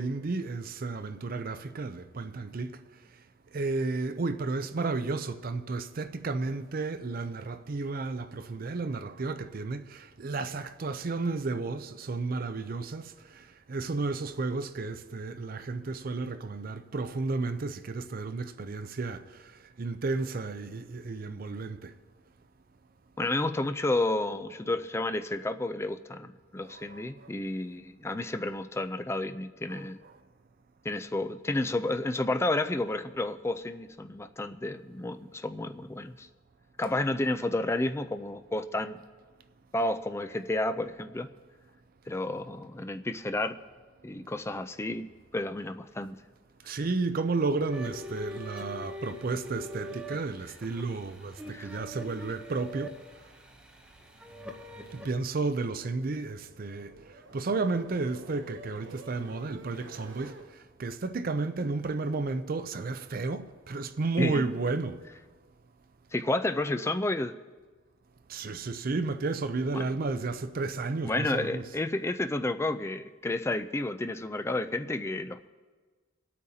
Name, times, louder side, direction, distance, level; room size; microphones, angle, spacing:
voice 1, 0.0-2.8 3.5-21.9 26.7-27.3 29.7-29.9 46.6-53.0 54.9-65.0 68.3-71.6, right 3 dB, 45° right, 0.5 m, -32 dB
voice 2, 23.2-30.0 30.8-36.3 36.8-39.0 39.7-41.3 42.1-43.6 44.0-45.1 45.3-46.2 51.5-51.7 64.2-64.5 66.1-67.4 69.7-69.9 71.0-75.5, left 2 dB, 15° left, 0.4 m, -31 dB
guitar loop indian invert, 47.7-55.1, equal, 5° right, 0.8 m, -43 dB
sound 1, 55.8-60.5, right 2 dB, 65° right, 1.0 m, -49 dB
24.5 x 8.5 x 2.8 m
head